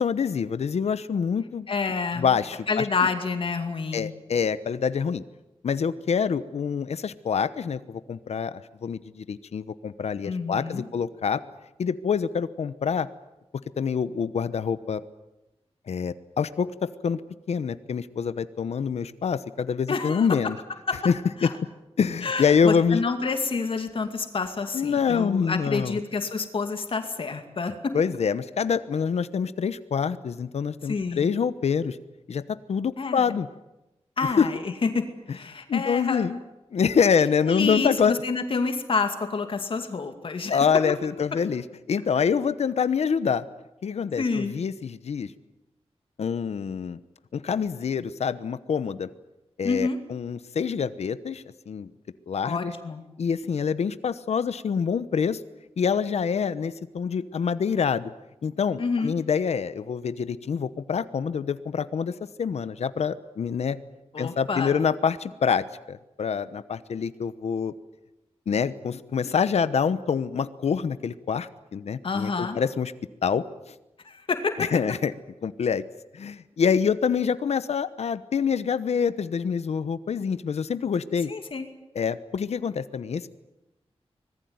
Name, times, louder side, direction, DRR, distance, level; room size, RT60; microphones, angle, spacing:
voice 1, 0.0-1.7 2.2-2.9 3.9-5.2 5.6-11.4 11.8-13.1 13.8-15.0 15.9-17.2 17.5-20.6 21.0-21.1 21.4-21.5 22.0-23.0 24.7-26.0 27.9-32.0 32.3-32.4 32.7-33.5 34.4-34.5 35.7-36.3 36.7-38.1 40.5-41.6 41.9-43.4 43.8-45.3 46.2-47.0 47.3-49.1 49.6-51.9 52.3-52.7 53.2-55.4 55.8-58.1 58.4-63.8 64.2-67.7 68.5-72.9 73.2-73.4 74.6-75.1 75.4-75.8 76.1-81.3 81.9-83.3, left 6 dB, 85° left, 14 dB, 1.0 m, -26 dB
voice 2, 1.7-2.3 2.7-4.1 10.2-10.8 19.9-20.3 20.9-21.0 21.4-21.5 22.2-27.9 30.8-31.3 33.0-33.2 34.2-36.4 37.5-40.7 44.2-44.5 49.6-50.0 52.4-53.0 58.8-59.1 64.1-64.7 72.0-72.6 74.0-74.6 81.3-81.7, left 4 dB, 55° left, 6 dB, 2.4 m, -28 dB
25.0 x 20.0 x 9.5 m, 0.96 s
wide cardioid pair, 150°, 11 cm